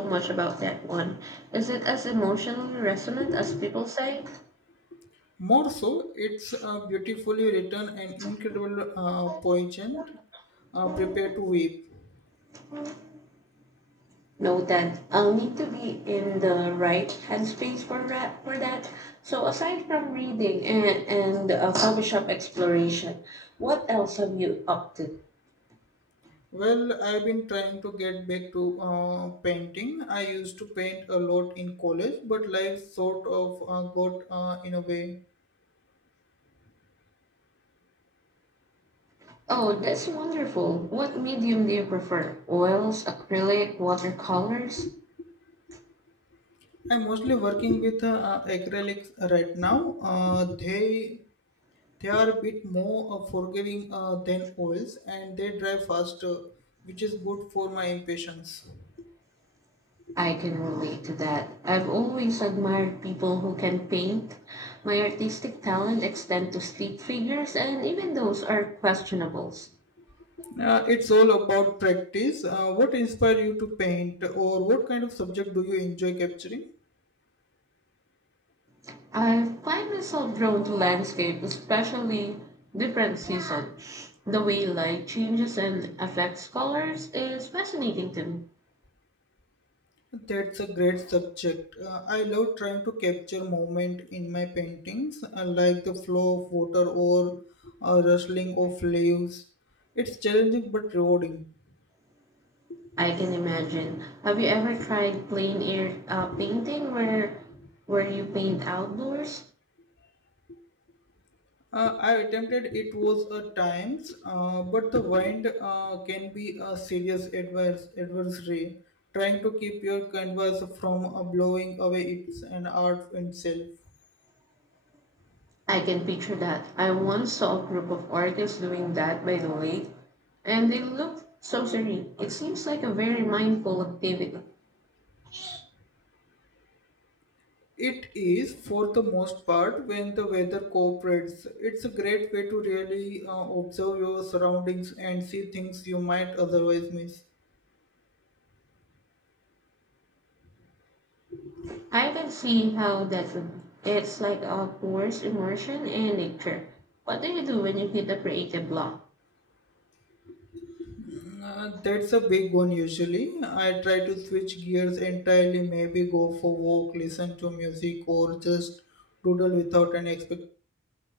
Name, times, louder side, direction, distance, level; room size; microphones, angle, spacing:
voice 1, 0.0-4.4 8.2-8.3 9.3-9.4 9.9-10.0 10.8-11.2 12.5-13.2 14.4-25.1 39.2-44.8 60.2-69.7 78.9-88.4 103.0-107.5 107.9-109.4 125.7-130.0 130.4-134.4 135.3-135.6 151.7-156.7 157.1-159.0, right 1 dB, 15° right, 2.2 m, -28 dB
voice 2, 3.2-3.6 5.4-10.0 10.7-11.7 23.6-23.7 26.5-35.1 44.8-44.9 45.7-45.8 46.8-51.2 52.0-56.4 56.8-58.8 60.1-60.2 70.6-76.6 90.1-97.4 97.8-99.4 100.0-101.4 106.4-106.5 111.7-118.7 119.1-123.7 137.8-147.1 151.3-151.8 160.5-168.7 169.2-170.5, left 1 dB, 55° left, 3.6 m, -27 dB
19.0 x 8.7 x 6.4 m
head